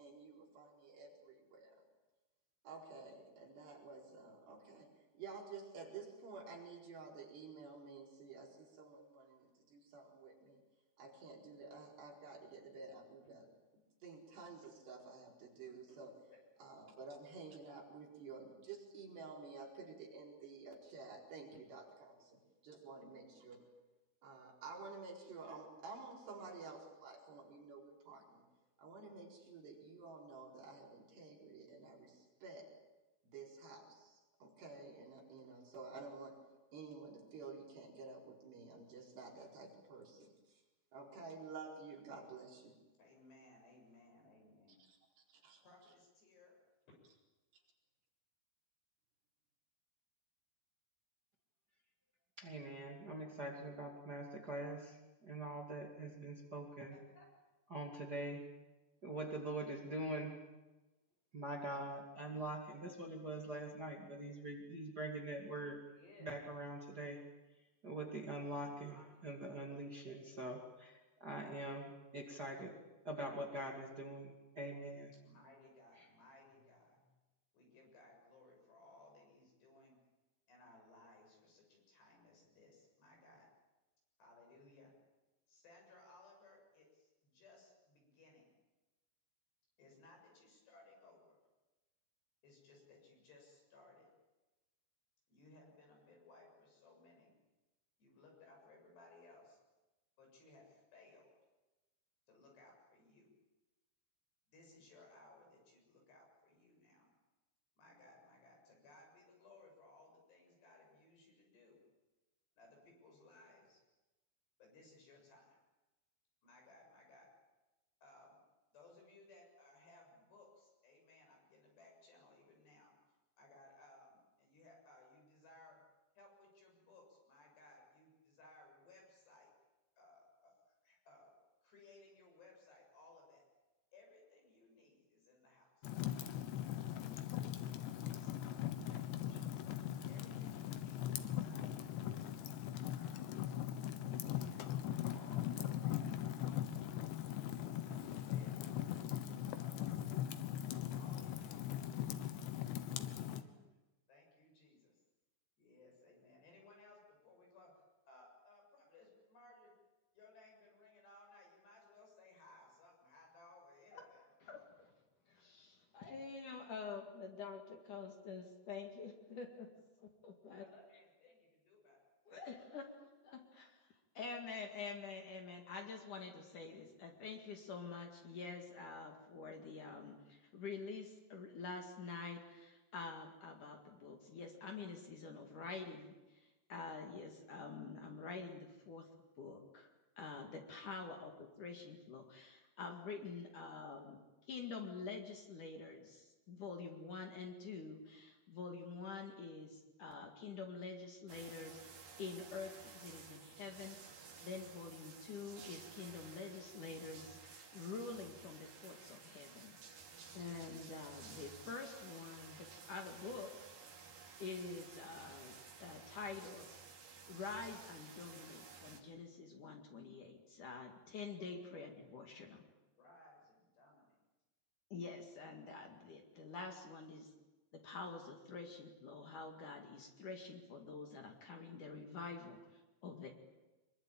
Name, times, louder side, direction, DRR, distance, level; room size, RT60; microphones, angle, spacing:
voice 1, 0.0-1.8 2.6-10.6 11.0-13.5 14.0-16.1 16.6-22.4 22.6-23.6 24.2-28.4 28.8-32.7 33.2-36.4 36.7-40.6 40.9-42.8 44.8-45.6, right 4 dB, 75° right, -1 dB, 6.8 m, -52 dB
voice 2, 15.7-16.0 16.3-16.4 22.4-22.5 43.0-44.9 45.6-46.6 56.9-57.3 65.6-66.4 68.5-69.3 75.2-77.0 77.5-80.0 80.5-83.5 84.2-84.9 85.5-88.5 89.8-91.4 92.4-94.1 95.3-97.3 98.0-99.6 100.2-101.3 102.3-103.3 104.5-107.1 107.8-111.8 112.6-113.8 114.6-115.6 116.4-117.3 118.0-118.4 118.7-122.9 123.4-125.8 126.2-129.5 130.0-131.3 131.6-133.4 133.9-138.6 138.9-139.7 140.0-142.2 142.8-143.8 144.1-144.7 145.0-147.5 147.9-149.0 149.6-150.2 151.0-152.7 153.0-153.7 154.1-155.0 155.6-159.7 160.2-164.7 170.6-172.0 190.7-190.9 221.4-221.5 223.0-224.2, left 2 dB, 75° left, 1 dB, 9.1 m, -63 dB
voice 3, 52.4-57.0 57.7-58.5 59.0-60.4 61.3-65.8 66.2-67.2 67.8-72.8 73.0-75.1, right 1 dB, 30° right, 1 dB, 2.5 m, -44 dB
Fire, 135.8-153.4, left 11 dB, 90° left, 3.5 m, -40 dB
voice 4, 165.3-169.7 170.0-170.7 172.3-173.8 174.1-186.1 186.7-189.1 189.4-189.9 190.2-194.2 194.5-201.8 202.2-204.0 204.4-209.8 210.3-213.5 214.4-216.7 217.3-222.6 224.9-227.3 227.7-232.6 233.0-233.3, left 4 dB, 55° left, 4 dB, 3.2 m, -47 dB
sound 1, 201.3-219.0, right 5 dB, 55° right, 4.2 m, -55 dB
25.5 x 22.5 x 9.0 m, 1.1 s
omnidirectional pair, 4.9 m